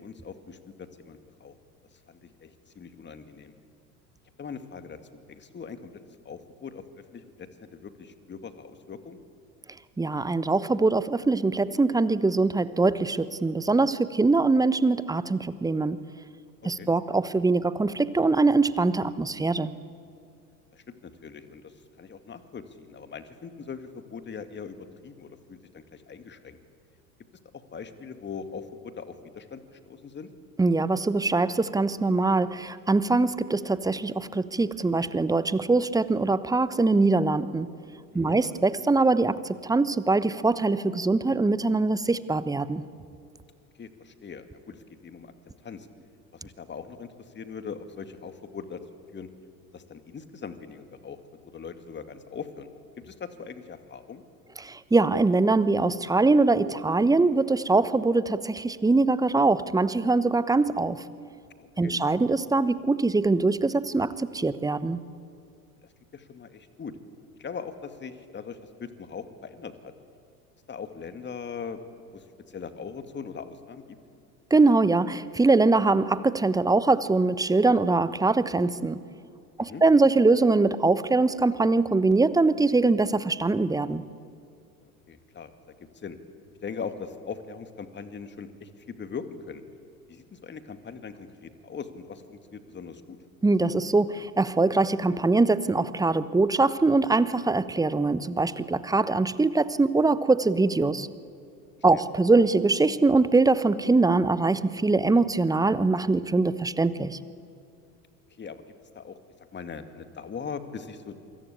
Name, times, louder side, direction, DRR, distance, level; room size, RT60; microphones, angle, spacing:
voice 1, 0.0-1.5 2.1-3.5 4.4-5.9 6.2-9.2 16.8-16.9 20.7-26.6 27.5-30.3 38.1-38.4 43.8-45.3 45.6-45.9 46.3-48.8 49.1-49.3 49.7-52.7 53.0-54.2 61.6-62.1 66.1-67.0 67.4-69.9 70.7-71.8 72.1-74.0 79.6-79.8 84.8-86.2 86.6-89.6 90.1-93.2 99.0-99.1 101.9-102.0 108.3-108.6 108.9-109.2 109.5-111.1, left 6 dB, 25° left, 9 dB, 2.5 m, -41 dB
voice 2, 10.0-16.0 16.6-19.7 30.6-37.7 38.1-42.8 54.6-61.0 61.8-65.0 74.5-79.0 79.6-84.0 93.4-101.1 101.8-107.2, right 3 dB, 10° right, 15 dB, 1.0 m, -23 dB
27.5 x 25.0 x 8.7 m, 2.6 s
figure-of-eight pair, 75°, 45 cm